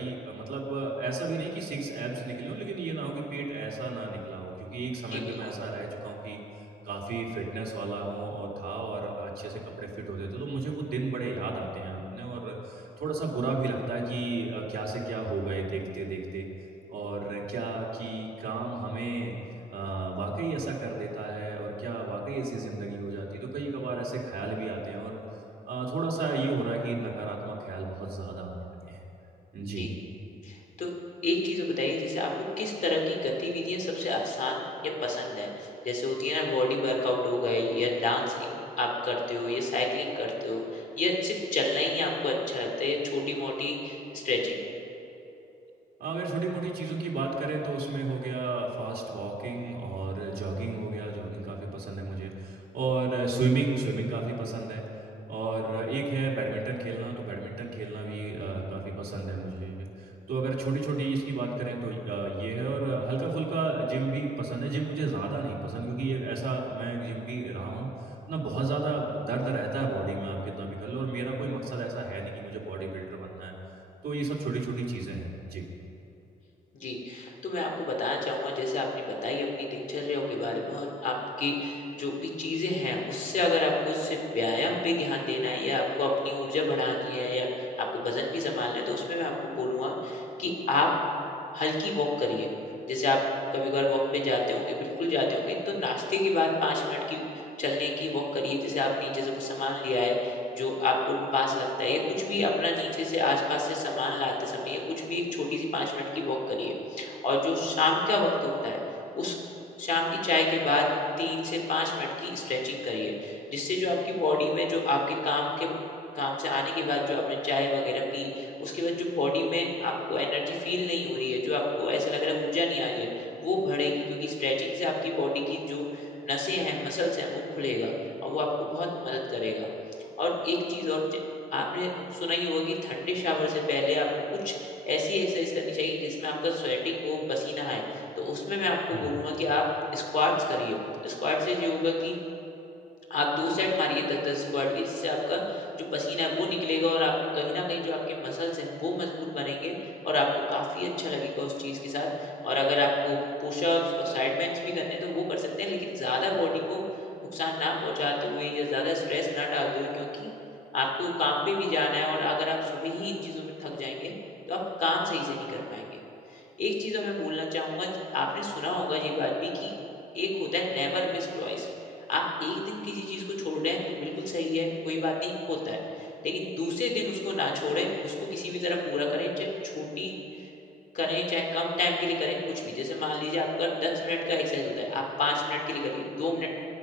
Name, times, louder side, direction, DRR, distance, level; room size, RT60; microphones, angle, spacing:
voice 1, 0.0-6.4 6.8-16.5 16.9-19.3 19.7-25.1 25.6-29.0 29.5-29.9 46.0-54.8 55.3-73.5 74.0-75.6 138.9-139.1, right 3 dB, 80° right, -1 dB, 2.5 m, -32 dB
voice 2, 5.1-5.5 29.8-29.9 30.4-30.9 31.2-32.3 32.6-44.6 76.7-90.9 91.5-92.5 92.9-93.2 93.5-108.8 109.1-109.4 109.8-110.9 111.2-115.7 116.1-129.7 130.0-131.2 131.5-139.6 139.9-142.2 143.1-156.8 157.3-160.3 160.7-164.1 164.5-166.0 166.3-169.7 170.1-171.7 172.1-180.1 180.4-180.5 180.9-186.5, left 2 dB, 55° left, 1 dB, 2.7 m, -29 dB
24.0 x 10.0 x 5.4 m, 2.9 s
wide cardioid pair, 160°, 16 cm